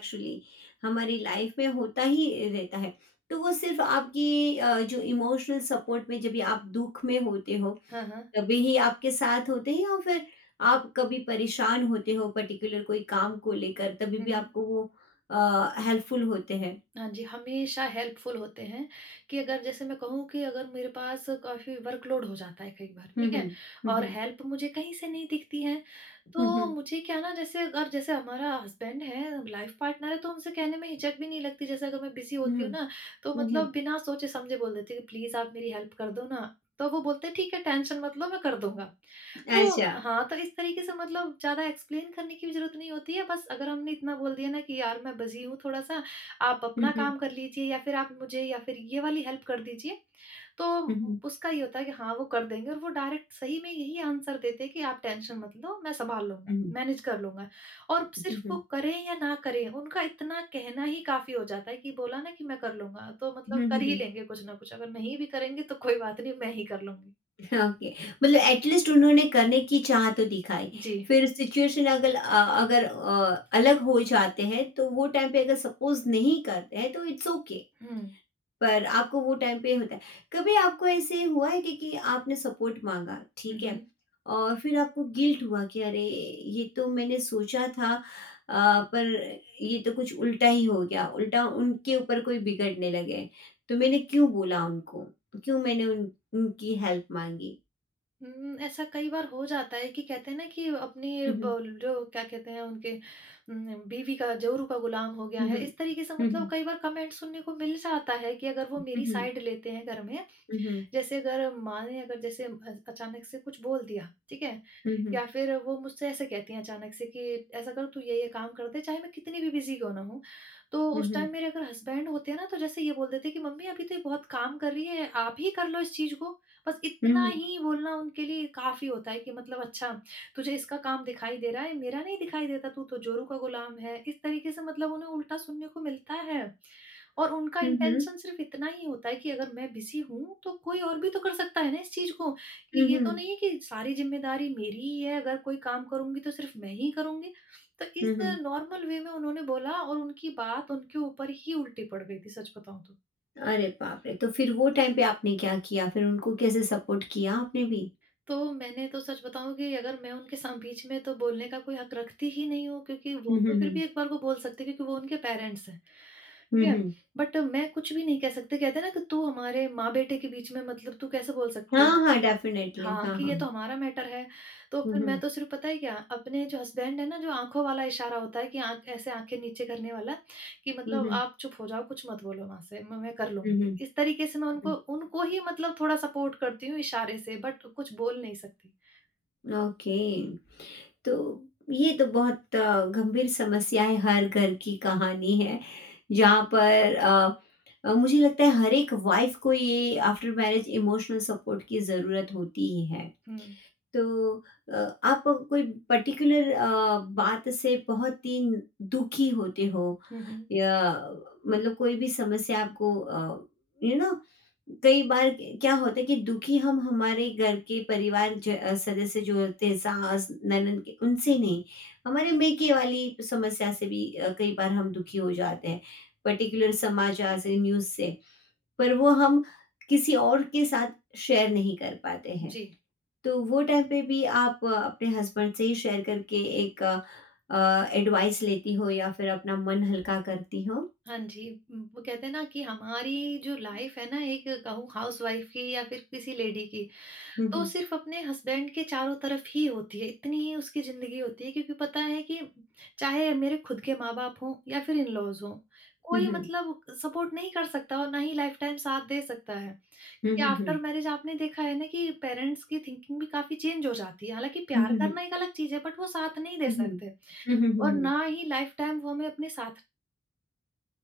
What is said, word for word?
Actually हमारी life में होता ही रहता है। तो वो सिर्फ़ आपकी अ, जो इमोशनल सपोर्ट में जब भी आप दुःख में होते हो, हाँ, हाँ। तभी ही आपके साथ होते हैं या फिर आप कभी परेशान होते हो पर्टिकुलर कोई काम को लेकर तभी हुँ, भी हुँ। आपको वो अ, हेल्पफुल होते हैं? हाँ जी, हमेशा हेल्पफुल होते हैं कि अगर जैसे मैं कहूँ कि अगर मेरे पास काफ़ी वर्कलोड हो जाता है कई बार, हुँ, ठीक है? हुँ। हुँ, और हुँ। हेल्प मुझे कहीं से नहीं दिखती है, हुँ, तो हुँ। मुझे क्या ना जैसे अगर जैसे हमारा हस्बैंड है, लाइफ पार्टनर है तो उनसे कहने में हिचक भी नहीं लगती। जैसे अगर मैं बिज़ी हुँ, होती हूँ हुँ। ना, तो हुँ, हुँ। मतलब बिना सोचे-समझे बोल देती हूँ कि प्लीज़ आप मेरी हेल्प कर दो ना, तो वो बोलते हैं ठीक है टेंशन मत लो मैं कर दूँगा। तो अच्छा। हाँ, तो इस तरीके से मतलब ज़्यादा एक्सप्लेन करने की भी ज़रूरत नहीं होती है, बस अगर हमने इतना बोल दिया ना कि यार मैं बिज़ी हूँ थोड़ा-सा, आप हुँ, अपना हुँ। काम कर लीजिए या फिर आप मुझे या फिर ये वाली हेल्प कर दीजिए, तो हुँ, हुँ। उसका ये होता है कि हाँ, वो कर देंगे और वो डायरेक्ट सही में यही आंसर देते हैं कि आप टेंशन मत लो, मैं सँभाल लूँगा, हुँ, हुँ। मैनेज कर लूँगा। और हुँ, सिर्फ़ वो हुँ। करें या ना करें, उनका इतना कहना ही काफ़ी हो जाता है कि बोला ना कि मैं कर लूँगा, तो मतलब हुँ, हुँ, कर ही हुँ। लेंगे कुछ ना कुछ, अगर नहीं भी करेंगे तो कोई बात नहीं, मैं ही कर लूँगी। ओके, मतलब एटलीस्ट उन्होंने करने की चाह तो दिखाई। जी। फिर सिचुएशन अगर अ, अगर अ, अलग हो जाते हैं तो वो टाइम पे अगर सपोज़ नहीं करते हैं तो इट्स ओके। हुँ। पर आपको वो टाइम पे होता है। कभी आपको ऐसे हुआ है कि कि आपने सपोर्ट माँगा, हुँ, ठीक है? हुँ। और फिर आपको गिल्ट हुआ कि अरे! ये तो मैंने सोचा था अ, पर ये तो कुछ उल्टा ही हो गया, उल्टा उनके ऊपर कोई बिगड़ने लगे। तो मैंने क्यों बोला उनको? क्यों मैंने उन उनकी हेल्प माँगी? हुँ, ऐसा कई बार हो जाता है कि कहते हैं ना कि अपनी हुँ, हुँ। ब जो क्या कहते हैं उनके उम, बीवी का जोरू का गुलाम हो गया हुँ, है। हुँ। इस तरीके से हुँ, मतलब हुँ। कई बार कमेंट सुनने को मिल जाता है कि अगर वो हुँ, मेरी हुँ। साइड लेते हैं घर में, हुँ, हुँ। जैसे अगर माँ ने अगर जैसे अ, अचानक से कुछ बोल दिया, ठीक है? हुँ, हुँ। या फिर वो मुझसे ऐसे कहती हैं अचानक से कि ऐसा कर तू ये-ये काम कर दे, चाहे मैं कितनी भी बिज़ी क्यों ना हूँ। तो हुँ, उस हुँ। टाइम मेरे अगर हस्बैंड होते हैं ना, तो जैसे ये बोल देते हैं कि मम्मी अभी तो ये बहुत काम कर रही है, आप ही कर लो इस चीज़ को। बस हुँ, इतना हुँ। ही बोलना उनके लिए काफ़ी होता है कि मतलब अच्छा तुझे इसका काम दिखाई दे रहा है, मेरा नहीं दिखाई देता, तू तो जोरू का गुलाम है। इस तरीके से मतलब उन्हें उल्टा सुनने को मिलता है। और उनका हुँ, हुँ। इंटेंशन सिर्फ़ इतना ही होता है कि अगर मैं बिज़ी हूँ, तो कोई और भी तो कर सकता है ना इस चीज़ को, कि हुँ, ये तो हुँ। नहीं है कि सारी ज़िम्मेदारी मेरी ही है, अगर कोई काम करूँगी तो सिर्फ़ मैं ही करूँगी। तो इस हुँ, हुँ। नॉर्मल वे में उन्होंने बोला और उनकी बात उनके ऊपर ही उल्टी पड़ गई थी, सच बताऊँ तो। अरे बाप रे! तो फिर वो टाइम पे आपने क्या किया? फिर उनको कैसे सपोर्ट किया आपने भी? तो मैंने तो सच बताऊँ कि अगर मैं उनके साम बीच में तो बोलने का कोई हक रखती ही नहीं हूँ, क्योंकि वो हुँ, तो हुँ, फिर हुँ। भी एक बार को बोल सकते हैं क्योंकि वो उनके पेरेंट्स हैं, हुँ, ठीक है? हुँ। बट मैं कुछ भी नहीं कह सकती, कहते हैं ना कि तू हमारे माँ-बेटे के बीच में मतलब तू कैसे बोल सकती है? हाँ, हाँ, डेफ़िनेटली। हाँ, हाँ, कि ये हाँ। तो हमारा मैटर है। तो हुँ, फिर मैं हुँ। तो सिर्फ़ पता है क्या, अपने जो हस्बैंड है ना, जो आँखों वाला इशारा होता है कि आँख ऐसे आँखें नीचे करने वाला, कि हुँ, मतलब हुँ। आप चुप हो जाओ, कुछ मत बोलो वहाँ से, म मैं कर हुँ, लूँगी। हुँ। इस तरीके से मैं उनको हुँ। उनको ही मतलब थोड़ा सपोर्ट करती हूँ इशारे से, बट कुछ बोल नहीं सकती। ओके। तो ये तो बहुत अ, गंभीर समस्या है, हर घर की कहानी है, जहाँ पर अ अ, मुझे लगता है हर एक वाइफ़ को ये आफ्टर मैरिज इमोशनल सपोर्ट की ज़रूरत होती ही है। हुँ। तो अ, आप कोई पर्टिकुलर अ, बात से बहुत ही दुखी होते हो हुँ, हुँ। या मतलब कोई भी समस्या आपको अ, यू नो कई बार क्या होता है कि दुखी हम हमारे घर के परिवार ज अ, सदस्य जो होते हैं सास, ननद के उनसे नहीं, हमारे मेके वाली समस्या से भी अ, कई बार हम दुखी हो जाते हैं, पर्टिकुलर समाचार से, न्यूज़ से, पर वो हम किसी और के साथ शेयर नहीं कर पाते हैं। जी। तो वो टाइम पे भी आप अ, अपने हस्बैंड से ही शेयर करके एक अ, अ, एडवाइस लेती हो या फिर अपना मन हल्का करती हो? हाँ जी, उम, वो कहते हैं ना कि हमारी जो लाइफ़ है ना, एक कहूँ हाउसवाइफ़ की या फिर किसी लेडी की, हुँ, तो हुँ। सिर्फ़ अपने हस्बैंड के चारों तरफ ही होती है, इतनी ही उसकी ज़िंदगी होती है, क्योंकि पता है कि चाहे मेरे खुद के माँ-बाप हों या फिर इन-लॉज़ हों, हुँ, कोई हुँ। मतलब सपोर्ट नहीं कर सकता और ना ही लाइफ़ टाइम साथ दे सकता है। हुँ, क्योंकि हुँ, हुँ। आफ्टर मैरिज आपने देखा है ना कि पेरेंट्स की थिंकिंग भी काफ़ी चेंज हो जाती है। हालाँकि हुँ, प्यार हुँ, हुँ। करना एक अलग चीज़ है, बट वो साथ नहीं दे हुँ, हुँ। सकते हुँ, हुँ, हुँ, और हुँ। ना ही लाइफ़ टाइम वो हमें अपने साथ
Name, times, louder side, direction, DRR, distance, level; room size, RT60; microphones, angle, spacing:
voice 1, 0.0-2.9 3.3-7.7 8.3-10.2 10.6-14.8 15.3-16.8 23.2-23.5 23.8-24.1 26.4-26.7 32.4-32.7 33.3-33.6 39.5-40.0 46.8-47.1 50.9-51.2 56.5-56.7 58.3-58.6 63.5-64.0 67.4-77.6 78.6-83.8 84.3-95.1 95.5-97.5 101.3-101.5 105.4-105.7 106.2-106.5 108.9-109.3 110.5-110.8 114.8-115.2 120.9-121.2 127.0-127.4 137.6-138.0 142.7-143.2 148.0-148.3 153.4-157.9 163.3-163.8 166.5-166.9 171.7-173.4 174.8-175.2 180.9-181.2 183.4-183.8 184.6-184.7 189.4-197.3 197.8-203.1 203.9-204.4 204.7-209.9 210.5-213.4 213.8-214.2 214.7-228.1 228.8-229.4 229.9-232.5 233.2-237.2 237.5-240.9 247.4-247.7 256.1-256.5 260.2-260.8 264.7-265.2 266.7-267.0 267.5-268.1, left 3 dB, 50° left, 3 dB, 0.8 m, -26 dB
voice 2, 7.9-8.3 14.2-14.5 16.9-36.5 36.8-67.1 70.7-71.1 77.8-78.1 83.5-83.8 98.2-126.3 126.7-152.8 158.3-166.8 167.2-171.9 172.8-188.4 203.3-203.5 210.1-210.5 232.4-232.7 241.1-252.5 252.8-267.5 267.8-269.8, right 2 dB, 10° right, 4 dB, 0.6 m, -33 dB
3.0 x 2.1 x 3.2 m, 0.21 s
head